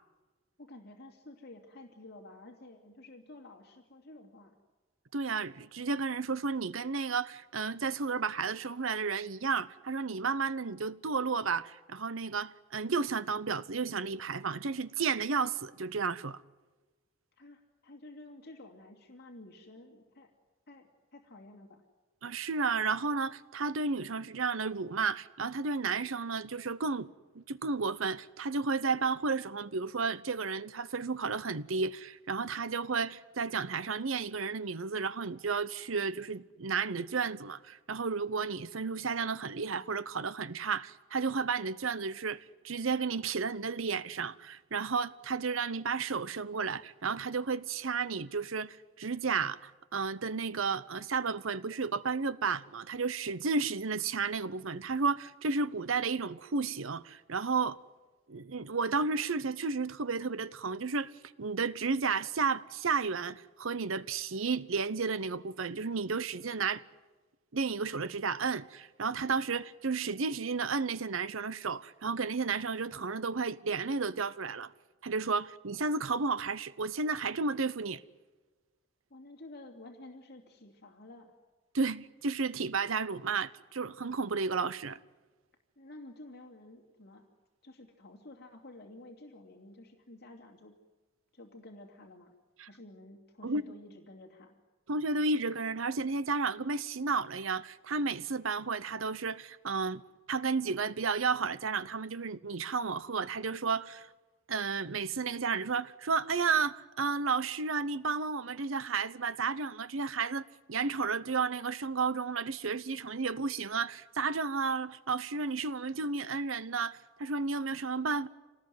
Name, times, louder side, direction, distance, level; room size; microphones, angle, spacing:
voice 1, 0.6-4.5 17.4-20.3 20.7-21.8 79.1-81.3 85.8-87.2 87.6-90.7 91.3-92.3 92.7-94.6, left 2 dB, 50° left, 2.8 m, -51 dB
voice 2, 5.1-16.4 22.2-27.1 27.3-57.8 58.3-61.1 61.4-66.8 67.5-74.7 75.0-78.0 81.7-85.0 92.6-92.7 93.4-93.6 94.9-100.0 100.3-104.1 104.5-118.3, right 4 dB, 80° right, 0.8 m, -32 dB
27.0 x 19.0 x 9.4 m
head